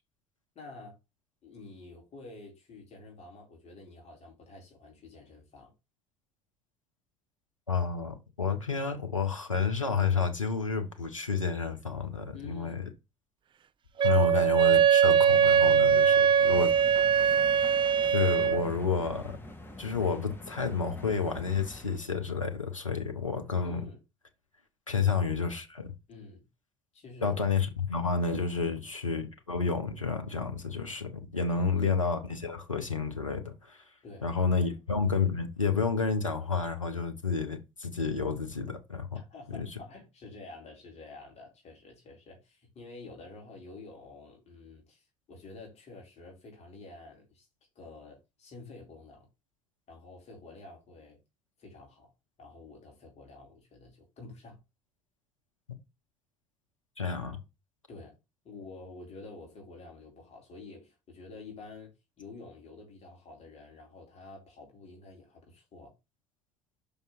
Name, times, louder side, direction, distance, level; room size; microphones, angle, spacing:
voice 1, 0.6-1.0 1.4-5.7 12.3-12.9 14.1-14.3 16.0-16.4 23.6-24.0 25.0-25.3 26.1-26.4 26.9-27.4 28.6-28.8 31.5-31.9 34.0-34.3 34.6-34.7 39.1-47.5 47.8-49.3 49.9-51.2 51.6-52.1 52.4-54.6 57.9-58.1 58.4-61.9 62.2-65.9, left 3 dB, 40° left, 3.9 m, -49 dB
voice 2, 7.7-12.8 14.0-16.7 17.1-19.4 19.8-23.9 24.9-25.9 27.2-33.8 34.2-39.2 39.6-39.7 57.0-57.4, left 5 dB, 85° left, 0.9 m, -30 dB
Wind instrument woodwind instrument, 14.0-18.7, right 8 dB, 30° right, 0.5 m, -22 dB
sound 1, 16.4-22.0, left 1 dB, 15° left, 2.1 m, -45 dB
5.8 x 5.4 x 4.0 m
figure-of-eight pair, 55°, 16 cm